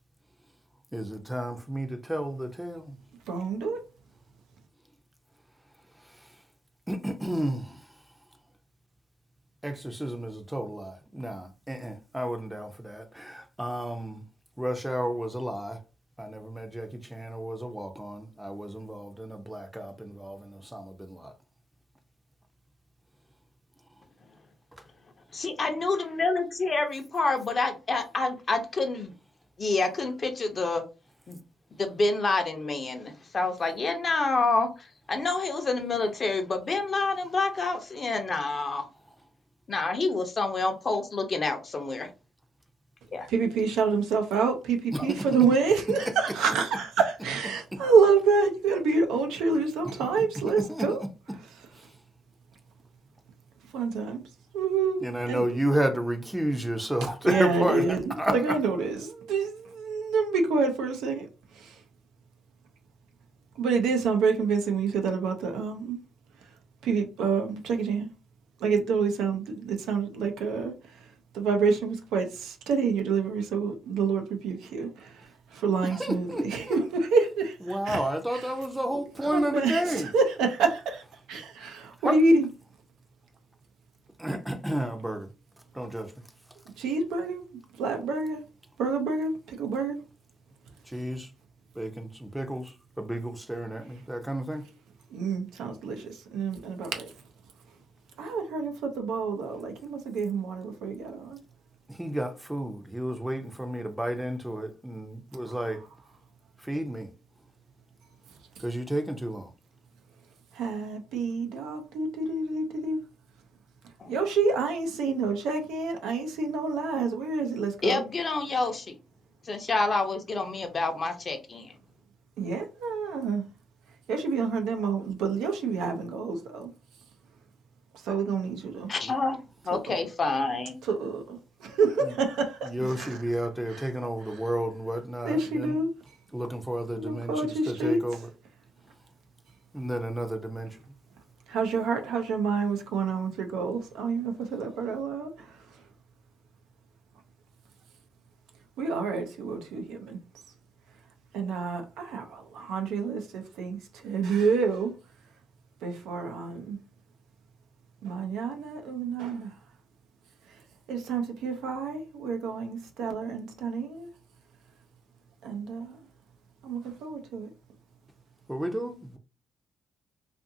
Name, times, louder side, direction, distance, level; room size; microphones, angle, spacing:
voice 1, 0.9-3.0 6.0-6.4 6.9-7.9 9.6-14.2 14.6-15.8 16.2-21.3 24.7-24.8 44.9-45.3 50.2-50.3 50.6-50.9 51.7-51.8 55.0-58.3 75.9-76.8 77.7-80.1 82.0-82.2 84.2-85.3 85.7-86.1 90.9-91.3 91.8-94.7 101.9-105.8 106.6-107.1 108.6-109.5 129.0-129.1 132.0-132.2 132.6-135.8 136.3-138.2 139.7-140.8 168.5-169.2, right 1 dB, 5° right, 0.5 m, -32 dB
voice 2, 3.3-3.8 43.3-51.0 53.6-54.2 54.5-55.4 57.0-61.8 63.6-66.0 66.4-66.5 66.8-68.1 68.6-78.5 79.3-82.5 86.8-87.4 87.7-88.4 88.8-90.0 95.1-97.2 98.2-101.4 105.4-105.6 108.6-108.7 110.5-113.0 114.1-118.0 122.4-123.5 124.1-126.7 127.9-128.9 129.7-130.0 130.8-133.2 133.7-133.9 134.2-134.4 135.2-135.9 136.9-138.0 141.5-145.9 148.8-150.2 151.3-155.0 155.8-156.8 158.0-159.5 160.5-160.6 160.9-164.1 165.4-166.0 166.6-167.5, right 4 dB, 90° right, 0.5 m, -28 dB
voice 3, 25.3-29.1 29.6-30.8 31.3-31.4 31.8-34.7 35.1-38.8 39.7-42.1 43.1-43.3 114.0-114.1 117.8-118.9 119.4-121.7 128.9-130.8, left 3 dB, 35° left, 0.6 m, -28 dB
2.6 x 2.5 x 2.6 m
cardioid pair, 90°, 0 cm